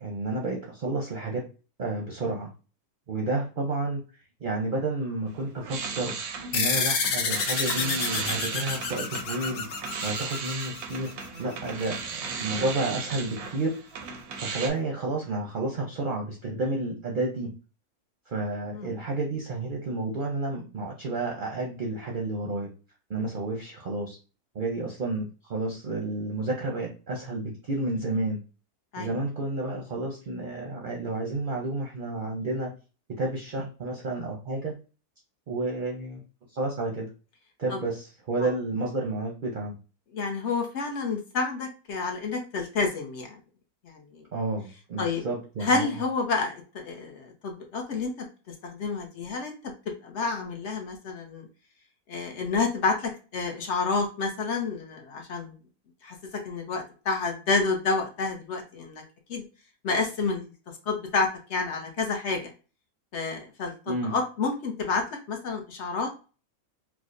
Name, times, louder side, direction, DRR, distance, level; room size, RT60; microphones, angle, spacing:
voice 1, 0.0-1.4 1.8-2.5 3.1-4.0 4.4-11.1 11.4-13.8 14.4-17.5 18.3-22.7 23.1-24.2 24.5-28.4 29.0-32.7 33.1-34.7 35.5-36.2 36.5-37.1 37.6-39.8 44.3-46.0 63.9-64.1, right 2 dB, 45° right, -1 dB, 0.7 m, -31 dB
rocking chair final mono, 5.3-14.7, right 5 dB, 85° right, 1.2 m, -35 dB
sound 1, 6.5-11.4, left 5 dB, 75° left, 1.1 m, -29 dB
voice 2, 40.1-43.3 43.9-44.2 45.0-45.2 45.6-48.3 48.6-51.5 52.1-55.5 56.0-56.2 56.4-59.0 59.3-59.4 59.8-60.4 60.9-62.5 63.1-66.3, left 4 dB, 55° left, 3 dB, 0.9 m, -29 dB
4.8 x 2.1 x 2.5 m, 0.34 s
omnidirectional pair, 1.6 m